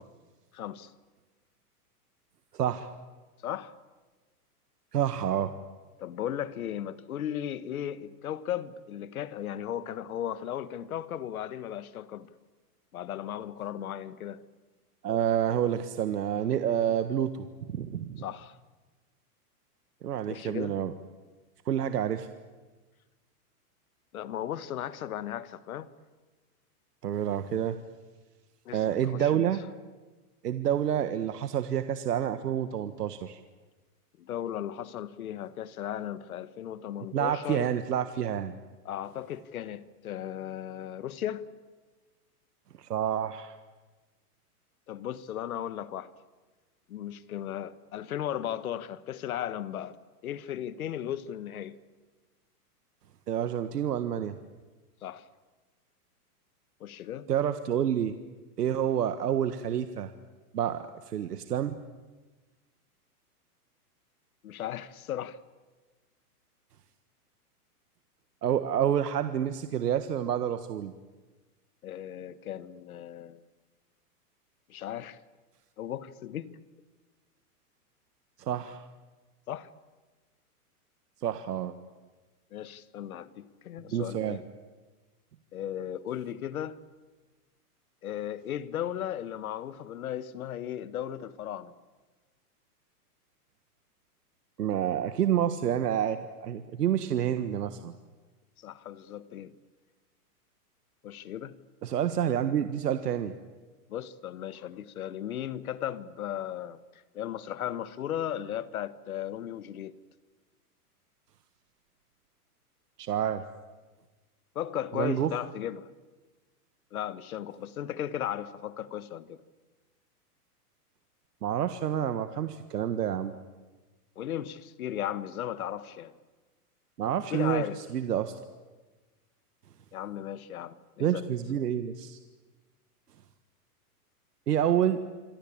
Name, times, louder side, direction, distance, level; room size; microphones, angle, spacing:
voice 1, 0.5-0.9 3.4-3.7 6.0-12.3 12.9-14.4 18.2-18.6 20.3-20.8 24.1-25.9 28.6-29.4 34.2-37.7 38.8-41.5 44.9-46.1 46.9-49.9 50.2-51.8 55.0-55.3 56.8-57.3 64.4-65.4 71.8-73.4 74.7-75.2 75.8-76.6 79.5-79.7 82.5-84.4 85.5-86.8 88.0-91.7 98.6-99.5 101.0-101.6 103.9-106.8 107.1-110.0 114.5-115.9 116.9-119.4 124.1-126.1 127.3-127.8 129.9-131.4, left 11 dB, 65° left, 1.6 m, -36 dB
voice 2, 2.5-2.9 4.9-5.5 15.0-18.2 20.0-20.9 21.6-22.3 27.0-27.8 28.7-29.6 30.4-33.4 37.1-38.6 42.8-43.5 53.3-54.4 57.3-58.1 58.6-60.1 60.5-61.8 68.4-70.9 78.4-78.8 81.2-81.7 83.9-84.4 94.6-97.9 101.8-103.3 113.0-113.4 115.0-115.3 121.4-123.3 127.0-127.6 127.9-128.3 131.0-132.2 134.5-135.0, right 10 dB, 90° right, 1.6 m, -28 dB
27.5 x 23.5 x 8.8 m
hypercardioid pair, 165°, 46 cm